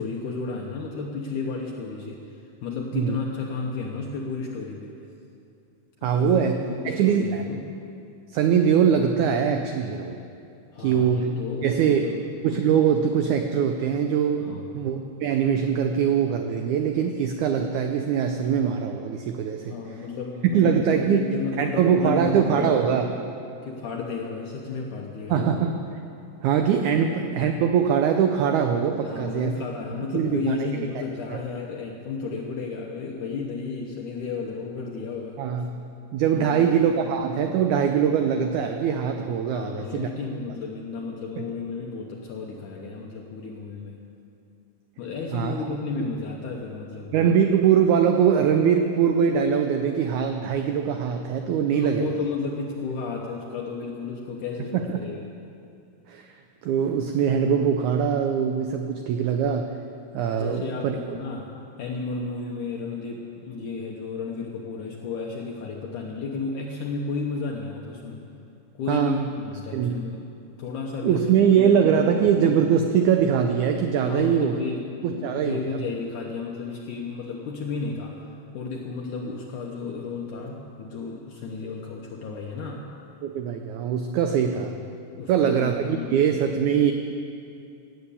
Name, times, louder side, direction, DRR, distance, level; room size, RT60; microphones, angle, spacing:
voice 1, 0.0-5.0 6.0-7.6 10.7-12.2 14.4-14.7 19.6-23.3 23.6-25.5 26.9-27.1 29.0-35.4 36.4-37.1 39.5-44.0 45.0-47.1 51.7-55.2 60.4-61.5 61.8-68.2 68.7-70.3 70.6-71.4 71.9-72.2 74.1-78.2 78.5-82.9 84.5-84.7 85.2-86.2, left 4 dB, 70° left, -1 dB, 2.1 m, -33 dB
voice 2, 6.0-6.6 6.9-7.4 8.3-10.2 10.8-11.3 11.6-12.1 12.4-19.8 20.5-21.2 21.6-23.1 25.3-25.7 26.4-29.5 30.1-30.7 31.0-31.1 31.3-31.4 35.4-35.7 36.1-40.1 41.4-41.5 45.3-45.6 47.1-52.2 54.7-55.0 56.1-56.3 56.6-59.8 60.1-61.0 68.9-69.2 69.7-70.0 71.0-74.6 75.0-75.8 83.2-84.8 85.3-86.9, right 7 dB, 85° right, 5 dB, 1.7 m, -22 dB
17.0 x 7.9 x 8.4 m, 2.6 s
omnidirectional pair, 4.3 m